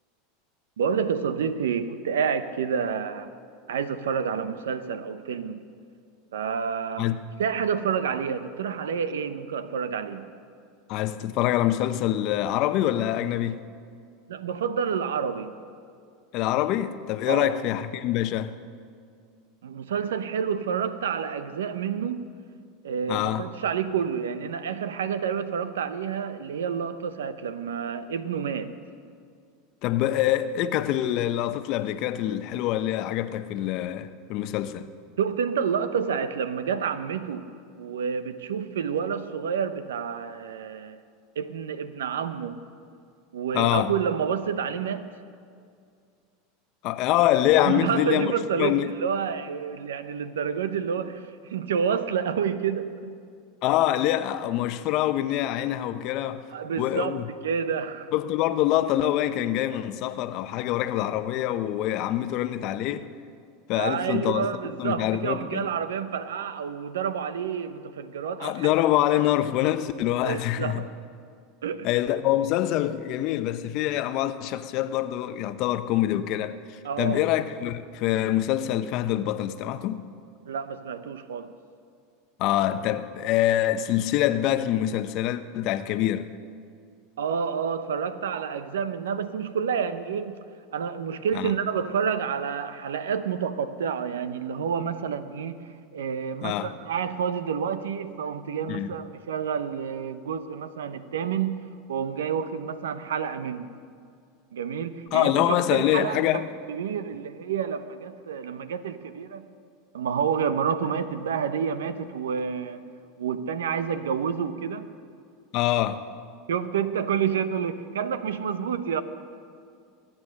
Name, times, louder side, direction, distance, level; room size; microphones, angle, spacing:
voice 1, 0.8-3.3 3.7-5.6 6.3-7.1 7.4-10.3 14.3-15.5 17.3-17.5 19.6-22.2 22.8-28.7 35.2-37.4 37.8-41.0 41.4-42.6 43.3-45.1 47.6-51.2 51.5-53.2 56.5-58.1 63.8-68.9 70.2-70.9 71.6-71.9 76.8-77.2 80.5-81.5 87.2-90.4 90.7-95.6 95.9-101.6 101.9-103.7 104.5-106.4 106.7-109.5 109.9-112.8 113.2-114.9 116.5-119.0, right 7 dB, 90° right, 0.8 m, -29 dB
voice 2, 10.9-13.6 16.3-18.6 23.1-23.5 29.8-34.9 43.5-43.9 46.8-48.3 48.6-48.9 53.6-56.4 56.8-57.2 58.1-63.1 63.7-64.5 64.8-65.6 68.4-70.9 71.8-76.6 77.0-80.0 82.4-86.3 91.3-91.5 96.4-96.7 98.7-98.9 105.1-106.5 115.5-116.1, left 13 dB, 55° left, 0.8 m, -25 dB
22.0 x 9.0 x 6.5 m
hypercardioid pair, 105°, 0 cm